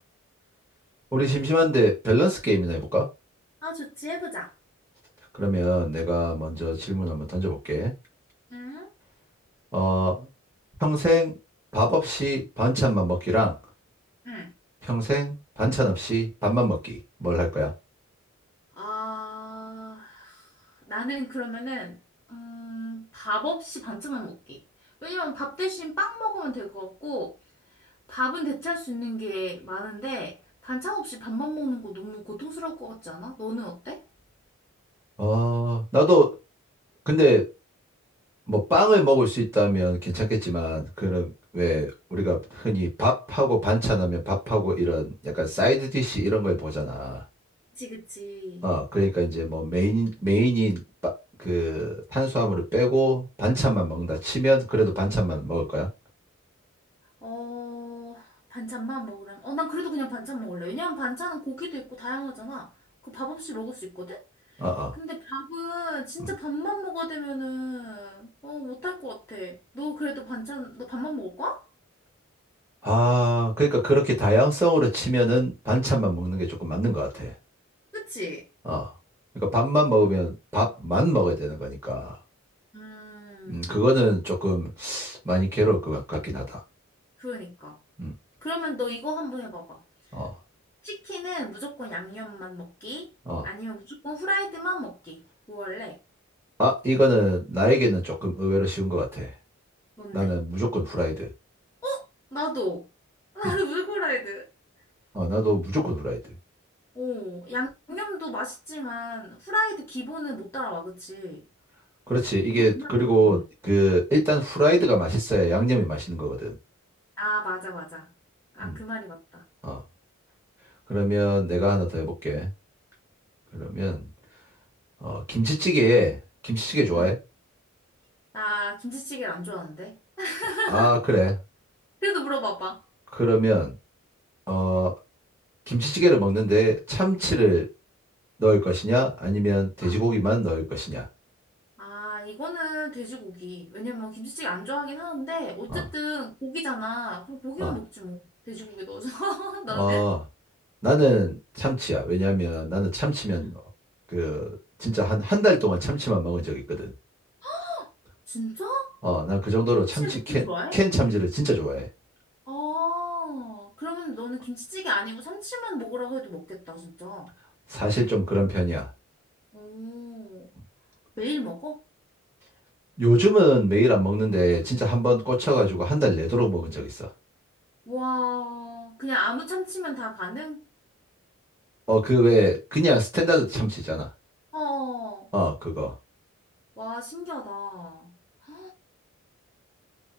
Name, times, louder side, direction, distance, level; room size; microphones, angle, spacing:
voice 1, 1.1-3.1 5.4-7.9 9.7-10.3 10.8-11.4 11.7-13.6 14.8-17.7 35.2-36.4 37.1-37.5 38.5-47.2 48.6-51.1 51.4-55.9 64.6-64.9 72.8-77.3 78.6-78.9 79.3-82.2 83.5-86.6 88.0-88.1 90.1-90.3 93.3-93.4 96.6-99.3 100.1-101.3 103.4-103.6 105.1-106.2 112.1-116.5 118.6-118.8 119.6-119.8 120.9-122.5 123.5-124.0 125.0-126.2 126.4-127.2 130.7-131.4 133.1-133.7 134.5-134.9 135.7-137.7 138.4-141.1 145.7-145.8 147.6-147.7 149.7-150.2 150.8-153.5 154.1-154.5 154.8-156.9 159.0-160.5 160.7-161.9 167.7-168.9 173.0-177.1 181.9-184.1 185.3-185.9, equal, 10° right, 1.1 m, -23 dB
voice 2, 3.6-4.5 8.5-8.9 14.2-14.5 18.8-20.5 20.9-22.0 22.3-24.6 25.0-27.3 28.1-30.4 30.6-34.0 47.8-48.7 57.2-62.7 63.0-64.2 65.0-71.6 77.9-78.4 82.7-83.8 87.2-87.8 88.4-89.8 90.8-93.1 93.4-95.2 95.5-96.0 100.0-100.3 101.8-102.0 102.3-102.9 103.3-104.4 106.9-111.4 112.6-113.8 117.2-118.1 118.5-119.4 126.9-127.1 128.3-131.0 132.0-132.8 139.8-140.0 141.8-148.2 148.5-150.1 153.4-153.5 157.4-157.9 158.3-158.9 160.0-160.8 162.5-167.3 169.5-170.5 171.2-171.8 177.9-180.6 184.5-185.3 186.8-188.1 188.4-188.7, left 1 dB, 10° left, 0.8 m, -33 dB
2.6 x 2.5 x 2.6 m
head